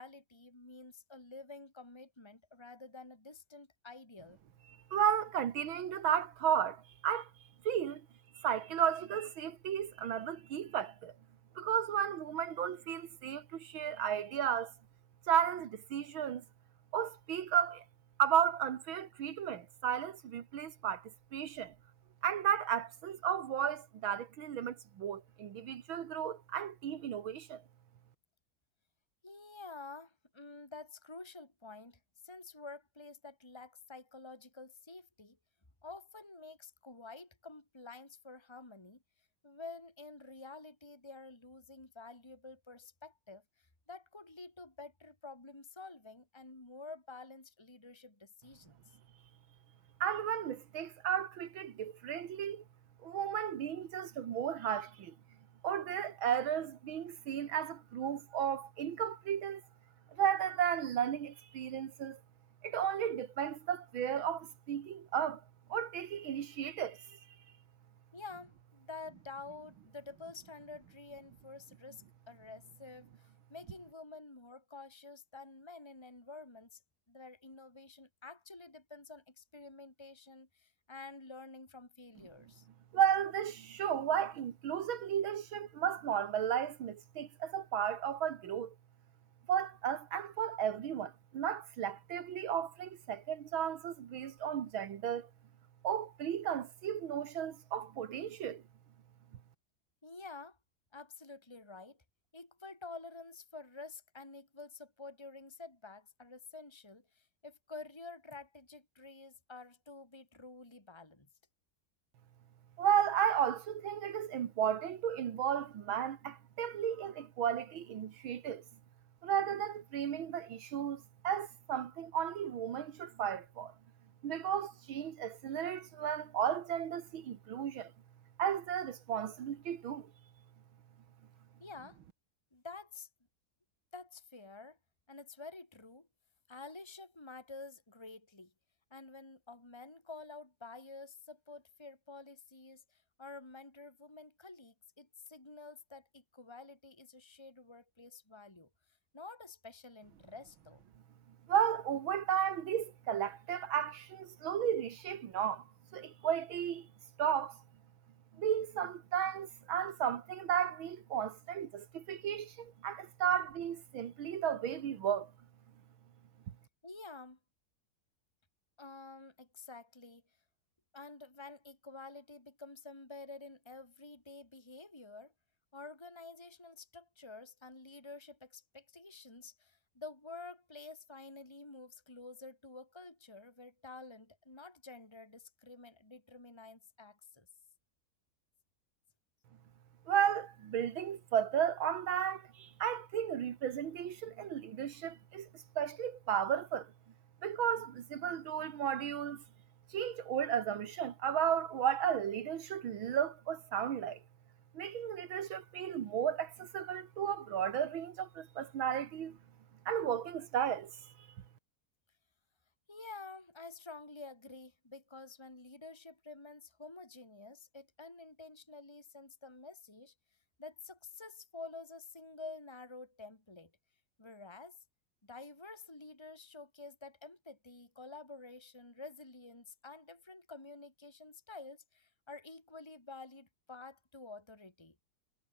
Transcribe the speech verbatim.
Reality means a living commitment rather than a distant ideal. Well, continuing to that thought, I feel psychological safety is another key factor because when women don't feel safe to share ideas, challenge decisions, or speak up about unfair treatment, silence replaces participation, and that absence of voice directly limits both individual growth and team innovation. Yeah, mm, that's crucial point since workplace that lacks psychological safety often makes quiet compliance for harmony when in reality they are losing valuable perspective that could lead to better problem solving and more balanced leadership decisions. And when mistakes are treated differently, women being judged more harshly, or their errors being seen as a proof of incompetence rather than learning experiences, it only depends the fear of speaking up or taking initiatives. Yeah, the doubt, the double standard reinforce risk aggressive, making women more cautious than men in environments where innovation actually depends on experimentation and learning from failures. Well, this show why inclusive leadership must normalize mistakes as a part of our growth for us and for everyone, not selectively offering second chances based on gender or preconceived notions of potential. Yeah, absolutely right. Equal tolerance for risk and equal support during setbacks are essential if career trajectories are to be truly balanced. Well, I also think it is important to involve men actively in equality initiatives rather than framing the issues as something only women should fight for. Because change accelerates when all genders see inclusion as their responsibility too. Yeah, that's That's fair, and it's very true. Allyship matters greatly, and when uh, men call out bias, support fair policies, or mentor women colleagues, it signals that equality is a shared workplace value, not a special interest, though. Well, over time, these collective actions slowly reshape norms. So equality stops being sometimes and something that need constant justification and start being simply the way we work. Yeah, um, exactly. And when equality becomes embedded in everyday behavior, organizational structures, and leadership expectations, the workplace finally moves closer to a culture where talent, not gender, discrimin- determines access. Well, building further on that, I think representation in leadership is especially powerful because visible role modules change old assumption about what a leader should look or sound like, making leadership feel more accessible to a broader range of personalities and working styles. Yeah, I strongly agree because when leadership remains homogeneous, it unintentionally sends the message that success follows a single narrow template, whereas diverse leaders showcase that empathy, collaboration, resilience, and different communication styles are equally valid path to authority.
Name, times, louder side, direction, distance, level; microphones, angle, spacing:
voice 1, 0.0-4.4 29.2-35.4 35.8-39.0 39.4-43.4 43.9-48.8 68.1-76.8 77.1-82.7 100.0-100.6 100.9-102.0 102.3-111.3 131.6-132.0 132.5-133.1 133.9-134.8 135.1-136.1 136.5-138.5 138.9-148.7 149.1-150.8 166.8-167.4 168.8-170.2 170.9-175.3 175.7-187.5 212.9-220.1 220.6-223.7 224.2-224.8 225.2-234.9, left 3 dB, 10° left, 3.1 m, -50 dB
voice 2, 4.9-7.3 7.7-8.1 8.3-11.1 11.6-14.7 15.3-16.5 16.9-17.8 18.2-21.7 22.2-27.6 50.0-52.6 53.0-55.1 55.6-59.6 60.1-62.2 62.6-65.4 65.7-67.2 82.9-88.7 89.5-95.3 95.8-98.6 112.8-118.6 119.2-123.7 124.2-127.9 128.4-130.1 151.5-155.6 155.9-156.9 157.2-157.6 158.3-165.3 190.1-195.5 195.8-196.9 197.4-199.4 199.9-204.2 204.7-209.4 209.9-210.9, right 9 dB, 70° right, 2.1 m, -34 dB
omnidirectional pair, 2.3 m